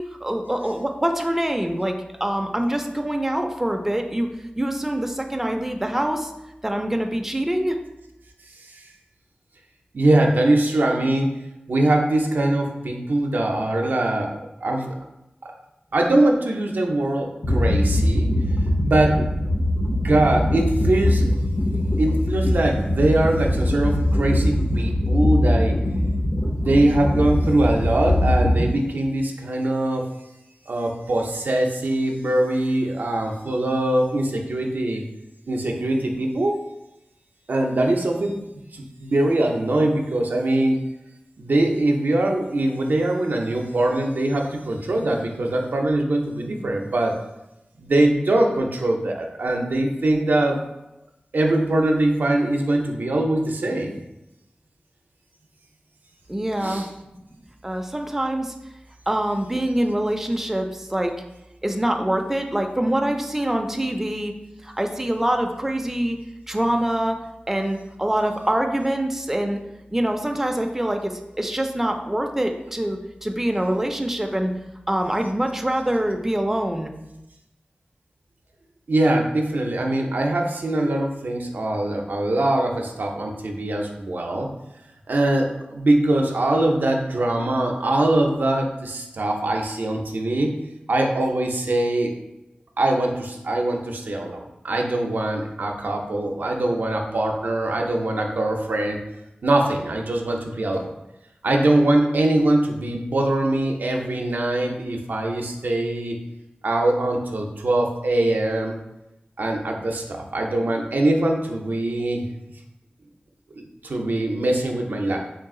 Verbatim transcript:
Oh, oh, oh, what's her name? Like, um, I'm just going out for a bit. You, you assume the second I leave the house that I'm gonna be cheating? Yeah, that is true. I mean, we have this kind of people that are, uh, are I don't want to use the word crazy, but God, it feels it feels like they are like some sort of crazy people that they have gone through a lot and they became this kind of uh, possessive, very uh, full of insecurity, insecurity people, and that is something very annoying because I mean, they if we are if they are with a new partner, they have to control that because that partner is going to be different, but they don't control that, and they think that every partner they find is going to be always the same. Yeah. Uh, sometimes um, being in relationships like is not worth it. Like from what I've seen on T V, I see a lot of crazy drama and a lot of arguments, and you know sometimes I feel like it's it's just not worth it to to be in a relationship, and um, I'd much rather be alone. Yeah, definitely. I mean, I have seen a lot of things, uh, a lot of stuff on T V as well. Uh, because all of that drama, all of that stuff I see on T V, I always say, I want to, I want to stay alone. I don't want a couple. I don't want a partner. I don't want a girlfriend. Nothing. I just want to be alone. I don't want anyone to be bothering me every night if I stay out until twelve a m and at the stuff. I don't want anyone to be to be messing with my life.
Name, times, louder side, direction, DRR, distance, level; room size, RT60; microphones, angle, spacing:
voice 1, 0.0-4.3 4.6-6.3 6.6-7.8 56.3-56.9 57.6-58.5 59.1-61.1 61.6-64.3 64.6-66.2 66.5-67.2 67.5-69.6 69.9-74.5 74.9-76.9, right 1 dB, 10° right, 4 dB, 0.4 m, -24 dB
voice 2, 9.9-11.3 11.7-15.0 15.4-15.5 15.9-18.3 18.8-19.2 19.5-21.3 22.0-25.8 26.6-30.1 30.7-35.0 35.5-36.7 37.5-38.4 38.7-40.8 41.4-47.2 47.8-50.6 51.3-54.0 56.6-56.9 78.9-84.5 85.1-90.5 90.9-92.2 92.8-99.0 99.4-100.9 101.4-106.2 106.6-108.7 109.4-112.2 113.6-115.2, right 1 dB, 80° right, 1 dB, 0.5 m, -22 dB
sound 1, 17.4-28.7, left 1 dB, 60° left, 0.6 m, -21 dB
3.8 x 2.4 x 3.6 m, 0.91 s
wide cardioid pair, 75°, 3 cm